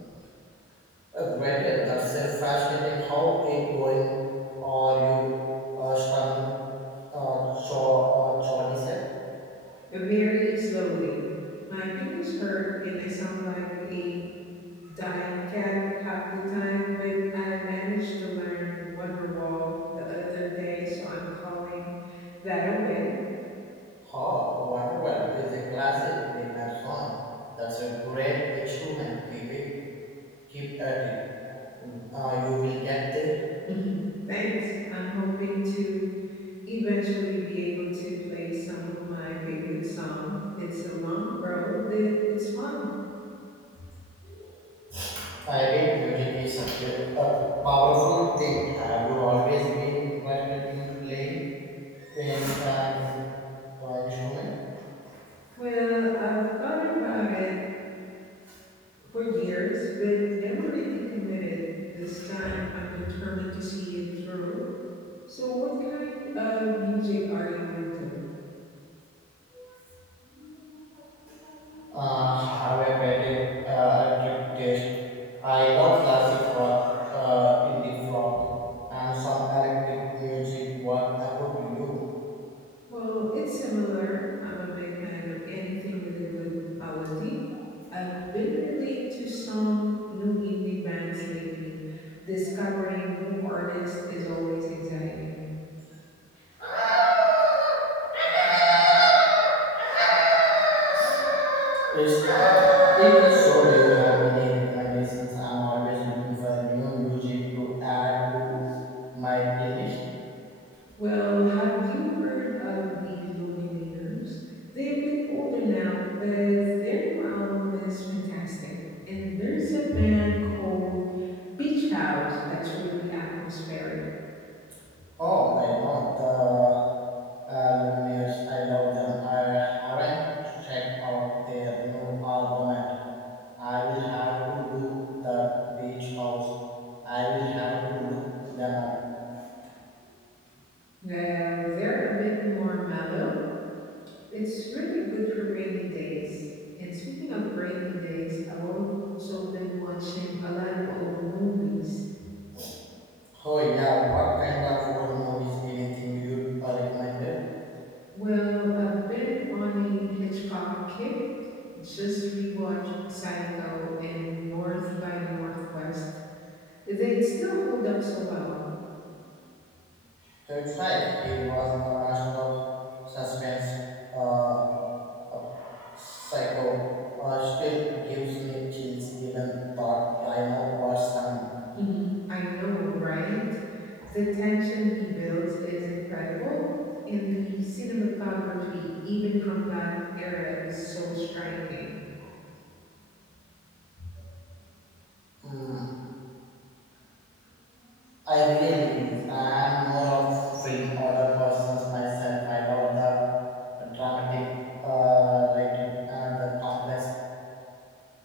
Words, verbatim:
Uh, great, uh, that's a fascinating how a going are you uh, stun uh, cho- uh, Choni said. Very slowly. My fingers hurt and I sound like a dying cat half the time, but I managed to learn Wonderwall the other day, so I'm calling that a win. Ha, Wonderwell is a classic beginner song. That's a great achievement. Keep it, keep at it. Uh, you will get there. Thanks. I'm hoping to eventually be able to play some of my favorite songs. It's a long road, but it's fun. I agree. Music is such a, a powerful thing. Have you always been interested in playing in an uh, instrument? Well, I've thought about it for years, but never really committed. This time I'm determined to see it through. So, what kind of music are you into? Uh, have a quite a uh, eclectic taste. I love classic rock, uh, indie folk, and some electric music. What about you? Well, it's similar. I'm a big fan of anything with a good melody. I've been really into some new indie bands lately. Discovering new artists is always exciting. It's it is so. Do you have any recommendations? I'm always looking for new music to add to my playlist. Well, have you heard of the Lumineers? They're a bit older now, but their new album is fantastic. And there's a band called Beach House that's really atmospheric. Oh, I know the uh, Lumineers. I love them. I haven't checked out their new album yet. I will have to do that. Beach House. I will have to look them up. Well, they're a bit more mellow. It's really good for rainy days. And speaking of rainy days, I've also been watching a lot of old movies. Oh yeah, what kind of old movies? Anything you'd uh, recommended? Well, I've been on a Hitchcock kick. Just rewatched Psycho and North by Northwest. They still hold up so well. It's like he was a master of suspense. Uh, uh, Psycho uh, still gives me chills even thought I know what's coming. I know, right? The tension he builds is incredible, and the cinematography, even from that era, is so striking. Mm, I really is. I'm more of film order persons myself. I love the dramatic uh, lighted and the complex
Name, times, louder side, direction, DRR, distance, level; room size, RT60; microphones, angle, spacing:
voice 1, 1.1-4.1 4.6-5.3 5.7-6.5 7.1-9.0 24.1-27.1 27.6-29.6 30.5-31.1 31.8-33.4 44.3-44.4 44.9-51.4 52.0-53.2 53.8-54.5 55.1-55.2 62.0-62.6 69.5-69.7 70.3-70.8 71.2-71.3 71.6-74.8 75.4-78.4 78.9-82.0 100.9-101.2 101.9-102.2 103.0-108.6 109.1-110.0 125.2-126.8 127.5-130.1 130.6-132.8 133.6-135.0 135.2-136.5 137.0-139.0 139.3-139.4 149.3-149.4 152.5-152.7 153.3-157.4 170.5-172.5 173.1-173.7 174.1-174.6 175.3-176.8 177.2-181.4 184.0-184.1 195.4-195.8 198.2-203.2 203.8-204.4 204.8-207.1, equal, 10° right, -12 dB, 1.1 m, -26 dB
voice 2, 9.9-11.2 11.7-14.2 14.5-23.1 33.7-36.1 36.7-42.9 55.6-57.5 59.1-61.6 61.9-64.6 65.3-68.2 82.9-87.4 87.9-95.4 111.0-114.4 114.7-118.7 119.1-121.3 121.6-124.0 141.0-143.4 144.3-146.4 146.8-148.9 149.2-152.0 158.1-161.2 161.7-166.0 166.8-168.6 181.7-186.7 187.1-189.9 190.2-192.0, equal, 20° left, -11 dB, 1.1 m, -29 dB
sound 1, 96.6-97.7 98.1-99.5 99.8-101.9 102.2-104.2, right 1 dB, 40° left, 1.3 m, -20 dB
4.1 x 2.6 x 2.6 m, 2.5 s
head